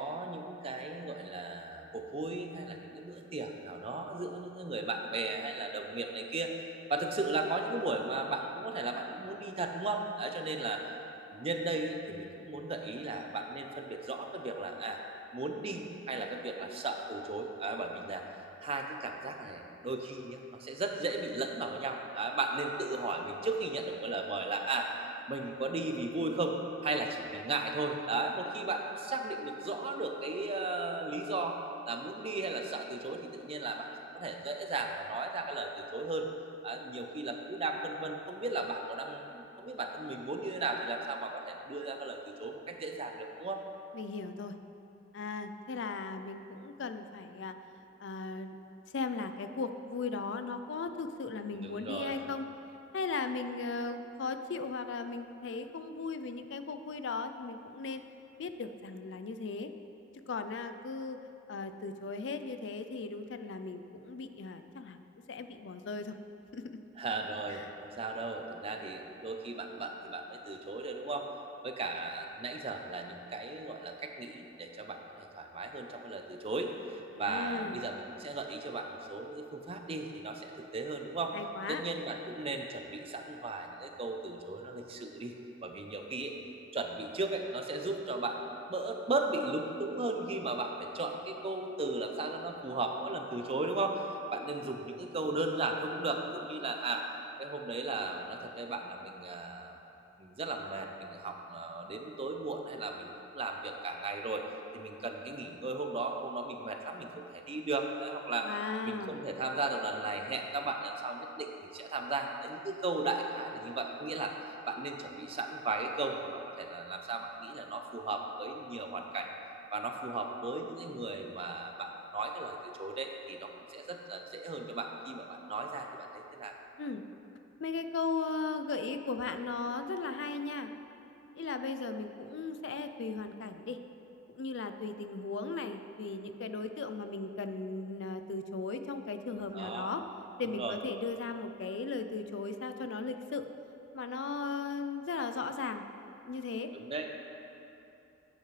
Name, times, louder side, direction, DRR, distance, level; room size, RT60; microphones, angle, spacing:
voice 1, 0.0-6.5 6.9-10.8 11.3-15.0 15.3-18.2 18.6-24.9 25.3-26.6 26.8-31.6 31.8-36.3 36.6-43.6 51.6-52.2 67.0-71.3 71.6-81.4 81.7-85.3 85.6-86.4 86.7-97.0 97.4-99.8 100.2-104.4 104.7-108.5 108.8-114.3 114.7-119.3 119.7-126.6 139.5-139.9 140.4-140.8 146.7-147.1, right 2 dB, 30° right, 4 dB, 0.6 m, -36 dB
voice 2, 43.9-44.6 45.1-47.6 48.0-52.4 52.9-58.0 58.4-59.7 60.3-61.2 61.5-65.0 65.3-66.2 66.5-66.8 67.5-67.6 77.1-77.8 81.3-81.8 108.4-109.2 126.8-127.0 127.6-130.7 131.3-133.8 134.3-140.0 140.4-143.5 143.9-145.8 146.3-146.7, left 4 dB, 75° left, 9 dB, 0.4 m, -37 dB
10.5 x 8.4 x 3.2 m, 2.8 s
head